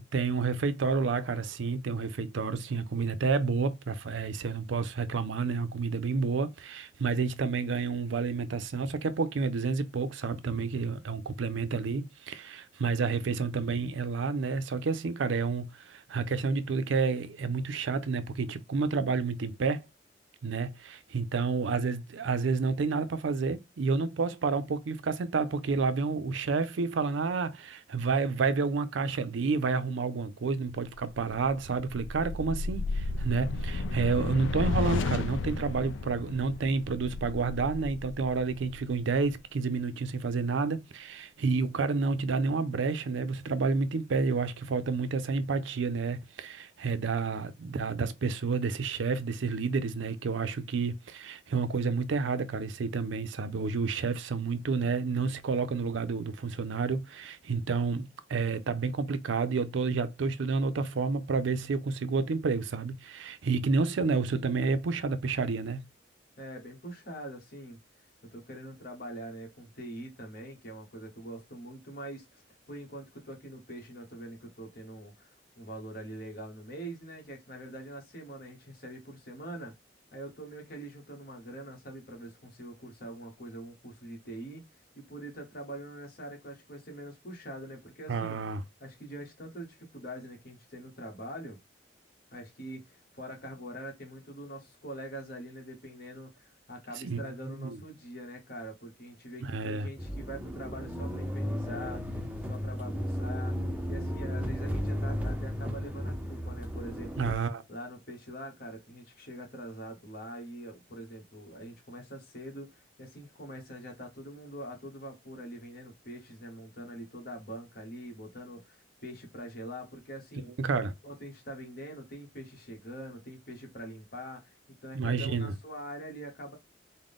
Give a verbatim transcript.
Tem um refeitório lá, cara, sim, tem um refeitório, sim, a comida até é boa, pra, é, isso eu não posso reclamar, né, a comida é bem boa, mas a gente também ganha um vale alimentação, só que é pouquinho, é duzentos e pouco, sabe, também que é um complemento ali, mas a refeição também é lá, né, só que assim, cara, é um, a questão de tudo é que é, é muito chato, né, porque, tipo, como eu trabalho muito em pé, né? Então, às vezes, às vezes não tem nada para fazer e eu não posso parar um pouquinho e ficar sentado, porque lá vem o, o chefe falando, ah, vai, vai ver alguma caixa ali, vai arrumar alguma coisa, não pode ficar parado, sabe? Eu falei, cara, como assim? Né? É, eu não tô enrolando, cara, não tem trabalho para, não tem produtos para guardar, né? Então tem uma hora ali que a gente fica uns dez quinze minutinhos sem fazer nada e o cara não te dá nenhuma brecha, né? Você trabalha muito em pé, eu acho que falta muito essa empatia, né? É, da, da- das pessoas, desses chefes, desses líderes, né? Que eu acho que é uma coisa muito errada, cara. Isso aí também, sabe? Hoje os chefes são muito, né? Não se colocam no lugar do, do funcionário. Então, é, tá bem complicado e eu tô, já tô estudando outra forma para ver se eu consigo outro emprego, sabe? E que nem o seu, né? O seu também é puxado a peixaria, né? É, bem puxado, assim. Eu tô querendo trabalhar, né, com T I também, que é uma coisa que eu gosto muito, mas por enquanto que eu tô aqui no peixe, né, eu tô vendo que eu tô tendo um, um valor ali legal no mês, né, que é que na verdade na semana a gente recebe por semana, aí eu tô meio que ali juntando uma grana, sabe, pra ver se consigo cursar alguma coisa, algum curso de T I, e poder estar trabalhando nessa área que eu acho que vai ser menos puxado, né, porque assim, Ah, acho que diante de tantas dificuldades, né, que a gente tem no trabalho, acho que fora a carga horária tem muito dos nossos colegas ali, né, dependendo, acaba sim. estragando o nosso dia, né, cara? Porque a gente vê que tem É, gente que vai pro trabalho só pra infernizar, só pra bagunçar, e assim, às vezes a gente até, até acaba levando a culpa, né? Por exemplo, ah, lá no peixe lá, cara, tem gente que chega atrasado lá e, por exemplo, a gente começa cedo e assim que começa já tá todo mundo a todo vapor ali vendendo peixes, né? Montando ali toda a banca ali, botando peixe pra gelar, porque assim, sim, cara. enquanto a gente tá vendendo, tem peixe chegando, tem peixe pra limpar, então é cada um na Imagina. sua área ali acaba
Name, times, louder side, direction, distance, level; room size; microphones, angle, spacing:
voice 1, 0.0-19.9 20.4-65.8 88.1-88.6 97.0-97.2 97.6-97.8 99.4-99.9 107.2-107.6 120.6-120.9 124.9-125.5, right 4 dB, 80° right, 0.5 m, -30 dB
sound 1, 30.9-39.4, left 3 dB, 75° left, 0.3 m, -34 dB
voice 2, 66.4-67.8 68.2-79.7 80.1-84.6 84.9-88.4 88.8-91.6 92.3-103.6 103.9-107.3 107.7-120.5 121.0-124.6 124.8-126.6, right 1 dB, 50° left, 1.2 m, -44 dB
Car Ambiance Edited, 100.0-107.3, equal, 10° right, 0.5 m, -34 dB
3.7 x 2.1 x 3.6 m
head